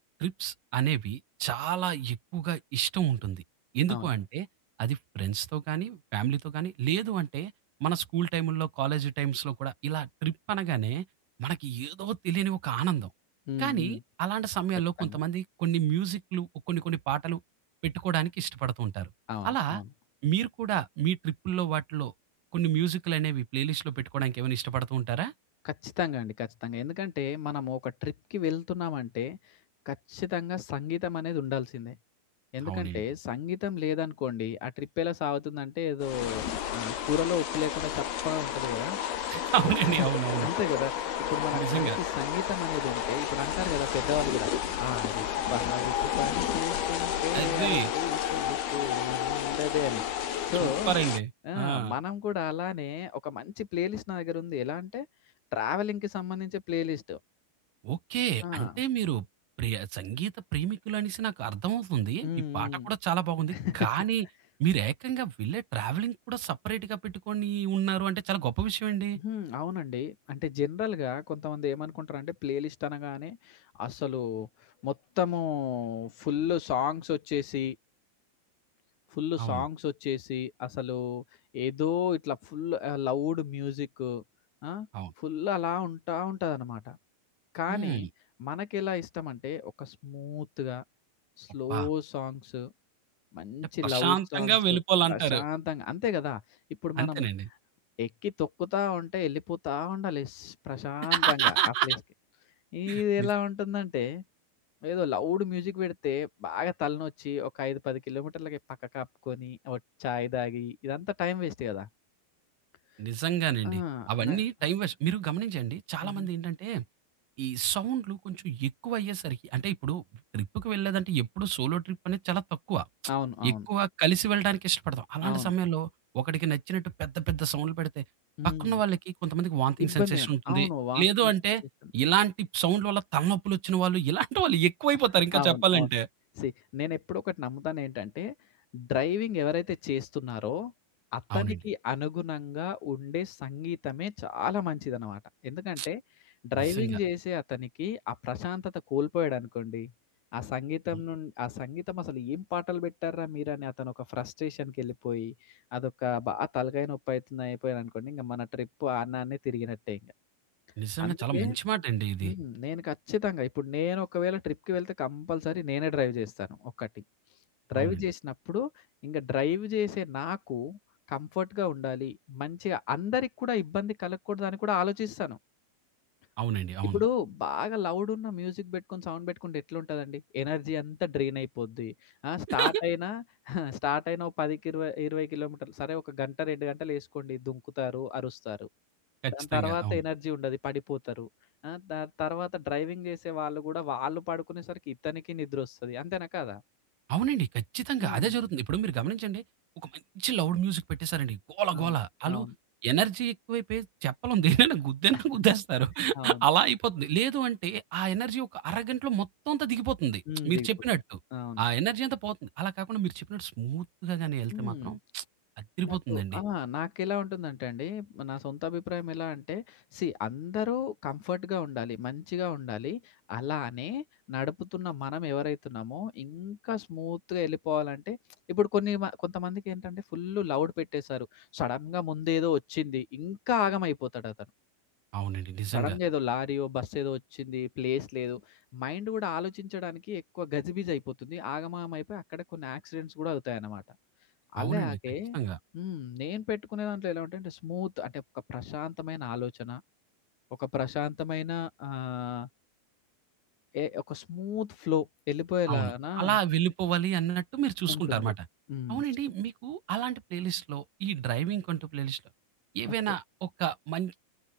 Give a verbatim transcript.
Trips అనేవి చాలా ఎక్కువగా ఇష్టం ఉంటుంది. ఎందుకు అవును. అంటే అది ఫ్రెండ్స్‌తో కానీ, ఫ్యామిలీతో కానీ, లేదు అంటే మన స్కూల్ టైముల్లో, కాలేజీ టైమ్స్‌లో కూడా ఇలా ట్రిప్ అనగానే మనకి ఏదో తెలియని ఒక ఆనందం. హ్మ్. కానీ హ్మ్. అలాంటి సమయాల్లో ఖచ్చితంగా. కొంతమంది కొన్ని మ్యూజిక్‌లు కొన్ని కొన్ని పాటలు పెట్టుకోవడానికి ఇష్టపడుతూ ఉంటారు. అవును. అలా అవును. మీరు కూడా మీ ట్రిప్పుల్లో వాటిలో కొన్ని మ్యూజిక్‌లనేవి ప్లే లిస్ట్‌లో పెట్టుకోవడానికి ఏమైనా ఇష్టపడుతూ ఉంటారా? ఖచ్చితంగా అండి. ఖచ్చితంగా. ఎందుకంటే మనము ఒక ట్రిప్‌కి వెళ్తున్నామంటే ఖచ్చితంగా సంగీతం అనేది ఉండాల్సిందే. ఎందుకంటే అవునండి. సంగీతం లేదనుకోండి ఆ ట్రిప్ ఎలా సాగుతుందంటే ఏదో ఆహ్, కూరలో ఉప్పు లేకుండా చప్పగా ఉంటది గదా! అవునండి. అవునవును. అంతే గదా! ఇప్పుడు మనకు నిజంగా. మంచి సంగీతం అనేది ఉంటే ఇప్పుడు అంటారు గదా! పెద్దవాళ్ళు గూడా ఆరిప్ప హరిప్ప పని చేస్తుంటే అది. అలుపు సులుపు ఉండదే అని. సో, సూపరండి. ఆ! ఆ! మనం కూడా అలానే ఒక మంచి ప్లే లిస్ట్ నా దగ్గరుంది. ఎలా అంటే ట్రావెలింగ్‌కి సంబంధించి ప్లే లిస్ట్. ఓకే. ఆ! అంటే మీరు ప్రియ సంగీత ప్రేమికులనేసి నాకు అర్థమవుతుంది. మీ హ్మ్. పాట హ్మ్. కూడా చాలా బాగుంది. కానీ మీరు ఏకంగా వెళ్ళే ట్రావెలింగ్ కూడా సెపరేట్‌గా పెట్టుకొని ఉన్నారు అంటే చాలా గొప్ప విషయం అండి. హ్మ్. అవునండి. అంటే జనరల్‌గా కొంతమంది ఏమనుకుంటారంటే ప్లే లిస్ట్ అనగానే అసలు మొత్తము ఫుల్లు సాంగ్సొచ్చేసి ఫుల్లు అవును. సాంగ్సొచ్చేసి అసలు ఏదో ఇట్లా ఫుల్ ఆహ్, లౌడ్ మ్యూజిక్కు ఆ! అవును. ఫుల్ అలా ఉంటా ఉంటదనమాట. కానీ హ్మ్. మనకెలా ఇష్టమంటే ఒక స్మూత్‌గా స్లో అబ్బా! సాంగ్స్, అంటే మంచి లవ్ ప్రశాంతంగా సాంగ్స్ వెళ్ళిపోవాలంటారు. ప్రశాంతంగా అంతే గదా! ఇప్పుడు మనం అంతేనండి. ఎక్కి తొక్కుతా ఉంటే ఎళ్ళిపోతా ఉండాలి స్ ప్రశాంతంగా ఆ ప్లేస్‌కి. ఇదెలా నిజం. ఉంటుందంటే ఏదో లౌడ్ మ్యూజిక్ పెడితే బాగా తలనొచ్చి ఒక ఐదు, పది కిలోమీటర్లకి పక్కకాపుకొని ఓ చాయ్ తాగి ఇదంతా టైం వేస్ట్ గదా! ఆ! నిజంగానండి. న అవన్నీ టైమ్ వేస్ట్. మీరు గమనించండి హుహు. చాలామందేంటంటే, ఈ సౌండ్‌లు కొంచెం ఎక్కువయ్యేసరికి అంటే ఇప్పుడు ట్రిప్‌కి వెళ్ళేదంటే ఎప్పుడు సోలో ట్రిప్ అనేది చాలా తక్కువ. అవును. అవును. ఎక్కువ కలిసి వెళ్ళడానికి ఇష్టపడతాం. అలాంటి అవును. సమయంలో ఒకడికి నచ్చినట్టు పెద్ద పెద్ద సౌండ్‌లు పెడితే పక్కన హ్మ్. వాళ్ళకి కొంతమందికి వామిటింగ్ ఇబ్బంది సెన్సేషన్ ఉంటుంది. అవును. లేదు వామిటింగ్ అంటే సెన్సేషన్. ఇలాంటి సౌండ్‌ల వల్ల తలనొప్పులొచ్చిన వాళ్ళు ఇలాంటి వాళ్ళు ఎక్కువైపోతారు ఇంకా అవును. అవును. చెప్పాలంటే. సీ నేనెప్పుడొకటి నమ్ముతానేంటంటే, డ్రైవింగ్ ఎవరైతే చేస్తున్నారో, అవునండి. అతనికి అనుగుణంగా ఉండే సంగీతమే చాలా మంచిదనమాట. ఎందుకంటే, డ్రైవింగ్ నిజంగా. జేసే అతనికి ఆ ప్రశాంతత కోల్పోయాడనుకోండి, ఆ సంగీతం హ్మ్. నుం ఆ సంగీతం అసలు ఏం పాటలు పెట్టార్రా మీరని అతనొక ఫ్రస్ట్రేషన్‌కెళ్ళిపోయి, అదొక బా తలకాయ నొప్పయితుంది అయిపోయారనుకోండి, ఇంక మన ట్రిప్ ఆన్నాన్నే తిరిగినట్టే ఇంగ. నిజంగా చాలా అందుకే మంచి మాటండి ఇది. హ్మ్. నేను ఖచ్చితంగా ఇప్పుడు నేను ఒకవేళ ట్రిప్‌కి వెళ్తే కంపల్సరీ నేనే డ్రైవ్ జేస్తాను ఒకటి. డ్రైవ్ అవునండి. జేసినప్పుడు ఇంగ డ్రైవ్ జేసే నాకు కంఫర్ట్‌గా ఉండాలి. మంచిగా అందరికి కూడా ఇబ్బంది కలగకూడదని కూడా ఆలోచిస్తాను. అవునండి. అవును. ఇప్పుడు బాగా లౌడ్ ఉన్న మ్యూజిక్ బెట్టుకొని సౌండ్ బెట్టుకుంటే ఎట్లుంటదండి? ఎనర్జీ అంతా డ్రైన్ అయిపోద్ది. ఆ! స్టార్ట్ అయినా స్టార్ట్ అయిన ఓ పదికి ఇరవై, ఇరవై కిలోమీటర్లు సరే ఒక గంట, రెండు గంటలేసుకోండి దుంకుతారు, అరుస్తారు. దాని ఖచ్చితంగా. తర్వాత అవును. ఎనర్జీ ఉండది. పడిపోతారు. ఆ! దాని తర్వాత డ్రైవింగ్ చేసే వాళ్ళు గూడా వాళ్ళు పడుకునేసరికి ఇతనికి నిద్రొస్తది. అంతేనా కాదా? అవునండి. ఖచ్చితంగా. అదే హ్మ్. జరుగుతుంది. ఇప్పుడు మీరు గమనించండి. ఒక మంచి లౌడ్ మ్యూజిక్ పెట్టేసారండి. గోల గోల. అవును. ఆళ్ళు అవును. ఎనర్జీ ఎక్కువైపోయి చెప్పలేం దేన్నైనా గుద్దైనా గుద్దేస్తారు. అవును. అలా అయిపోతుంది. లేదు అంటే ఆ ఎనర్జీ ఒక అరగంటలో మొత్తం అంతా దిగిపోతుంది. హ్మ్. మీరు దిగిపోతది. చెప్పినట్టు. అవును. ఆ ఎనర్జీ అంతా పోతుంది. అలా కాకుండా మీరు చెప్పినట్టు స్మూత్‌గా గాని ఎళ్తే హ్మ్. మాత్రం నాకు అదిరిపోతుందండి. ఆ! నాకెలా ఉంటుందంటే అండి, నా సొంత అభిప్రాయం ఎలా అంటే, సీ అందరూ కంఫర్ట్‌గా ఉండాలి. మంచిగా ఉండాలి. అలానే నడుపుతున్న మనం ఎవరైతున్నామో ఇంకా స్మూత్‌గా ఎళ్ళిపోవాలంటే ఇప్పుడు కొన్ని మ కొంతమందికేంటంటే ఫుల్లు లౌడ్ పెట్టేశారు. సడెన్‌గా ముందేదో వచ్చింది. ఇంకా ఆగమైపోతాడతను. అవునండి. నిజంగా. సడెన్‌గా ఏదో లారీయో, బస్సేదో వచ్చింది. ప్లేస్ లేదు. మైండ్ గూడా ఆలోచించడానికి ఎక్కువ గజిబిజి అయిపోతుంది. ఆగమాగం అయిపోయి అక్కడే కొన్ని యాక్సిడెంట్స్ గూడా అవుతాయన్నమాట. అవునండి. అలాగే ఖచ్చితంగా. హ్మ్. నేను పెట్టుకునే దాంట్లో ఎలా ఉంటాయంటే స్మూత్ అంటే ఒక ప్రశాంతమైన ఆలోచన, ఒక ప్రశాంతమైన ఆహ్, ఏ ఒక స్మూత్ ఫ్లో అవును. ఎళ్ళిపోయేలానా అలా వెళ్ళిపోవాలి అన్నట్టు మీరు ఉంటుంది. చూసుకుంటారమాట. హ్మ్. అవునండి. మీకు అలాంటి ప్లే లిస్ట్‌లో ఈ డ్రైవింగ్ కంటూ ప్లే లిస్ట్‌లో ఏవైనా ఓకే. ఒక మం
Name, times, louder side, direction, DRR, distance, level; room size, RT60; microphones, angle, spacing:
voice 1, 0.2-3.4 3.7-4.5 4.8-7.5 7.8-11.0 11.4-13.1 13.6-17.4 17.8-19.1 19.4-19.8 20.2-22.1 22.5-25.3 32.7-33.0 39.3-40.5 41.5-42.0 47.3-47.9 50.6-51.9 57.8-59.3 59.6-64.3 64.6-69.2 79.4-79.6 84.9-85.1 87.7-88.1 91.7-91.9 93.8-95.4 97.0-97.5 101.1-101.9 102.9-103.3 113.0-113.8 114.1-116.8 117.4-120.0 120.3-122.8 123.4-125.9 126.1-128.0 128.4-130.7 130.9-131.6 131.9-136.1 141.3-141.6 145.8-145.9 146.8-147.0 150.9-151.0 160.8-162.3 167.7-168.0 176.4-177.0 182.6-182.7 189.2-190.0 197.1-199.4 199.8-199.9 200.2-202.5 202.8-211.2 211.6-215.2 215.8-216.4 235.1-236.0 244.6-245.0 245.3-245.6 255.7-258.5 258.9-262.2 262.8-264.2, right 11 dB, 65° right, 3.1 m, -29 dB
voice 2, 13.5-14.0 15.0-15.2 19.3-19.8 25.6-29.6 29.9-31.9 32.5-36.4 36.7-39.0 39.8-45.3 45.5-51.0 51.5-55.1 55.5-57.2 58.4-58.7 62.2-62.9 63.5-63.8 69.2-77.8 79.1-81.2 81.5-84.2 84.6-84.9 85.2-87.0 87.5-88.1 88.4-90.8 91.4-92.7 93.3-94.8 95.1-96.4 96.8-97.3 98.0-101.9 102.7-104.2 104.8-108.6 108.9-111.9 113.6-114.4 116.0-116.3 123.1-123.6 125.2-125.5 128.4-128.8 129.8-131.3 135.3-135.9 136.4-138.3 138.7-140.7 141.1-146.0 146.4-149.9 150.3-160.0 161.0-161.6 162.2-167.0 167.7-170.8 171.1-175.4 176.8-188.7 189.3-191.3 191.6-196.6 198.0-198.4 201.7-201.9 202.3-202.5 206.2-206.4 210.3-210.7 211.3-211.6 214.5-215.0 215.8-228.2 228.5-234.3 235.7-243.8 244.5-245.4 245.7-248.2 248.5-249.8 250.6-252.5 253.7-256.4 257.9-258.3 258.7-259.0 263.1-263.2, left 10 dB, 60° left, 2.7 m, -32 dB
sound 1, 36.0-51.2, left 10 dB, 80° left, 4.0 m, -31 dB
open air
omnidirectional pair, 4.5 m